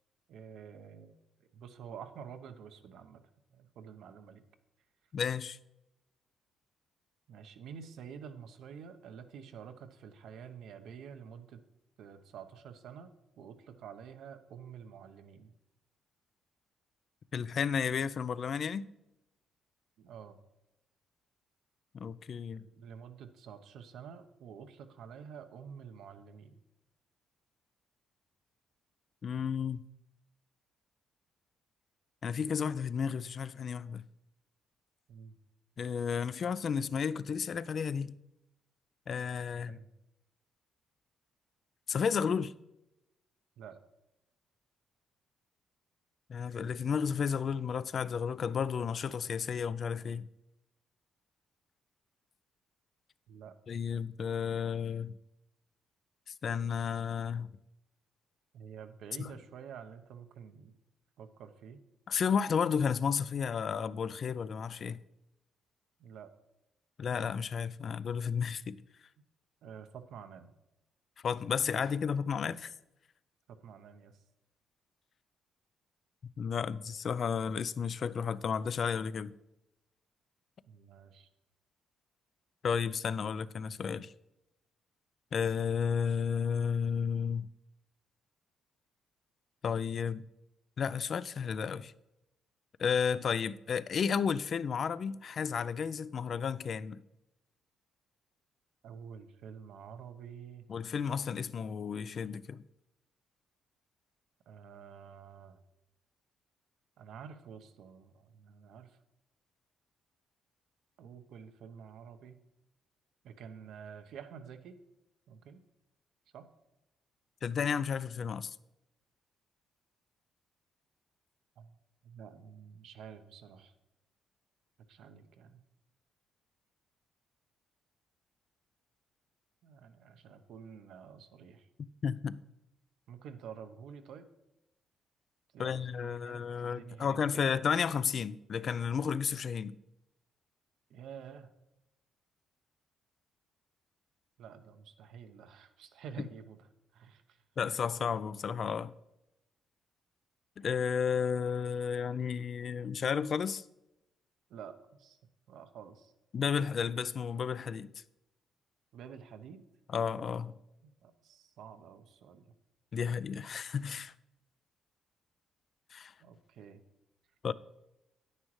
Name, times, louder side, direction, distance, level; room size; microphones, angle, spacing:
voice 1, 0.3-1.2 1.5-3.2 3.5-4.4 7.3-11.6 12.0-13.1 13.4-15.5 20.0-20.4 22.7-26.6 35.1-35.3 39.6-39.9 43.6-43.8 53.3-53.5 58.5-60.7 61.2-61.8 66.0-66.3 69.6-70.5 73.5-74.1 80.7-81.3 98.8-100.7 104.5-105.6 107.0-109.0 111.0-112.4 113.2-114.8 115.3-115.6 116.3-116.5 121.6-121.7 122.0-123.7 124.9-125.6 129.6-131.7 133.1-134.3 135.5-137.5 140.9-141.5 144.4-146.6 146.9-147.4 154.5-155.2 155.5-156.1 158.9-159.6 160.8-162.5 166.2-166.8, right 7 dB, 80° right, 0.8 m, -49 dB
voice 2, 5.1-5.6 17.3-18.9 21.9-22.7 29.2-29.9 32.2-34.0 35.8-38.2 39.1-39.8 41.9-42.5 46.3-50.3 53.7-55.2 56.4-57.5 59.2-59.3 62.1-65.0 67.0-68.8 71.2-72.7 76.4-79.3 82.6-84.1 85.3-87.5 89.6-90.3 90.8-91.9 92.8-97.0 100.7-102.6 117.4-118.6 132.0-132.4 135.6-139.8 147.6-148.9 150.6-153.6 156.3-157.9 159.9-160.5 162.9-164.1 165.9-166.1 167.4-167.5, left 6 dB, 50° left, 0.4 m, -32 dB
9.7 x 9.6 x 3.1 m
cardioid pair, 90°, 0 cm